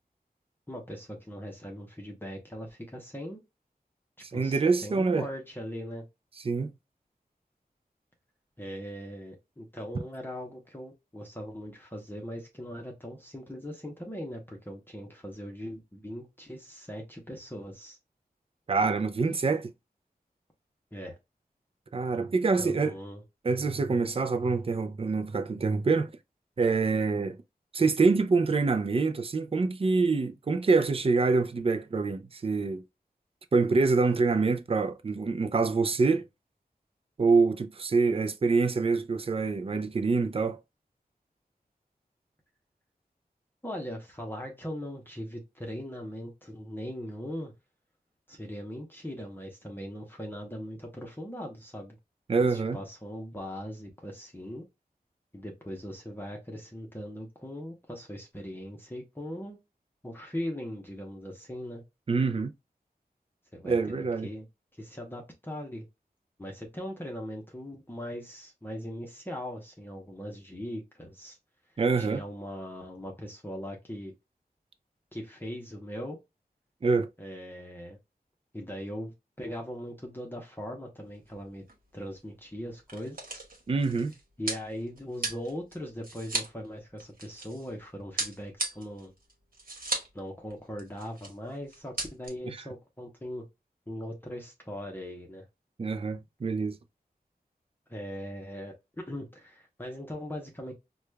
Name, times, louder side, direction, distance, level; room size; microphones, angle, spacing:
voice 1, 0.7-3.4 4.3-6.0 8.6-18.0 20.9-21.1 22.6-23.2 43.6-47.5 48.3-52.0 52.5-54.7 55.3-59.6 60.0-61.8 63.5-64.5 64.8-65.9 66.4-71.4 72.0-74.1 75.1-76.2 77.2-78.0 78.5-81.6 81.9-83.4 84.4-89.1 90.1-93.4 93.9-95.4 97.9-100.7, equal, 15° left, 0.8 m, -40 dB
voice 2, 4.2-5.3 6.4-6.7 18.7-19.7 21.9-22.9 23.4-26.1 26.6-27.4 27.7-32.8 33.5-36.2 37.2-40.6 52.3-52.8 62.1-62.5 63.6-64.3 71.8-72.2 76.8-77.1 83.7-84.1 92.5-92.6 95.8-96.8, right 4 dB, 35° right, 0.4 m, -26 dB
sound 1, 81.2-81.4 81.7-81.8 82.6-87.7 88.2-90.2 90.5-90.6 90.8-91.3 91.7-92.3, right 2 dB, 65° right, 1.2 m, -36 dB
4.8 x 2.3 x 2.2 m
wide cardioid pair, 85°, 16 cm